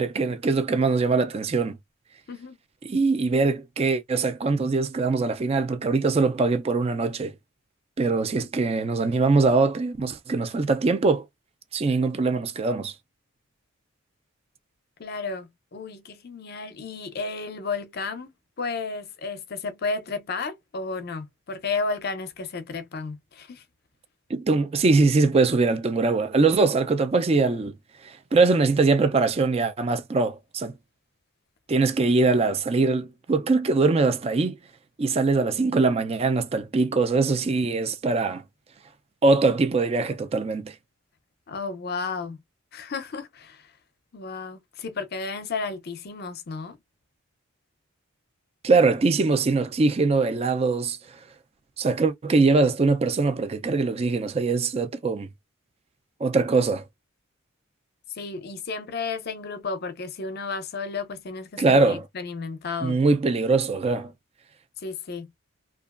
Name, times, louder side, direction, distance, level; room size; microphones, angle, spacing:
voice 1, 0.0-1.8 2.8-7.3 8.0-11.2 11.7-12.9 24.3-27.7 28.0-30.7 31.7-34.6 35.0-38.4 39.2-40.7 48.6-51.0 51.8-55.3 56.2-56.8 61.6-62.0 62.8-64.1, right 3 dB, 30° right, 0.3 m, -22 dB
voice 2, 15.0-23.6 41.5-42.4 42.7-43.7 44.1-46.8 58.1-63.0 64.8-65.3, left 4 dB, 50° left, 0.5 m, -33 dB
2.9 x 2.3 x 2.4 m
head